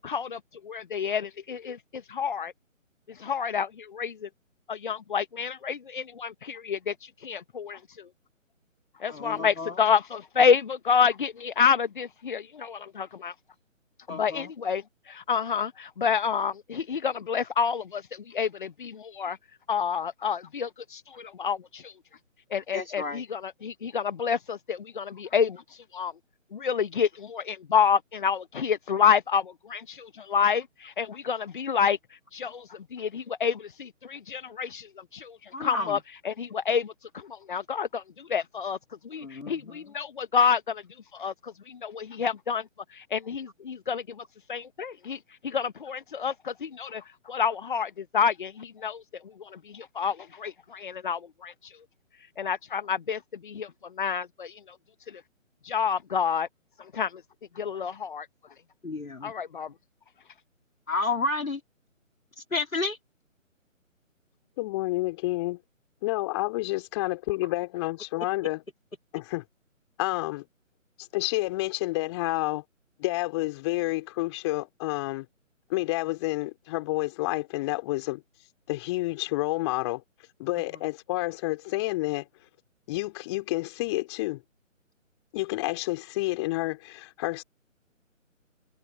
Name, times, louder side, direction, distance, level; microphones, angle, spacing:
voice 1, 0.0-0.4 0.6-1.8 2.1-2.5 3.1-4.3 4.7-7.8 9.0-13.3 14.1-19.4 19.7-21.9 22.5-26.1 26.5-32.0 32.3-36.0 36.2-38.8 39.0-40.8 41.1-42.6 42.9-44.0 44.5-49.0 49.4-51.7 52.4-53.7 54.0-54.6 55.6-56.5 56.9-57.2 57.6-58.3 59.2-59.7, left 6 dB, 40° left, 1.0 m, -28 dB
voice 2, 9.1-9.8 14.1-14.5 22.7-23.2 35.5-36.0 39.2-39.9 58.8-59.3 60.9-61.6 62.5-63.0, left 3 dB, 90° left, 2.0 m, -31 dB
voice 3, 64.6-65.6 66.0-68.6 69.1-69.4 70.0-70.4 71.1-72.6 73.0-75.3 75.7-78.2 78.7-80.0 80.4-82.3 82.9-84.4 85.3-87.4, left 20 dB, 20° left, 4.3 m, -29 dB
figure-of-eight pair, 145°, 40 cm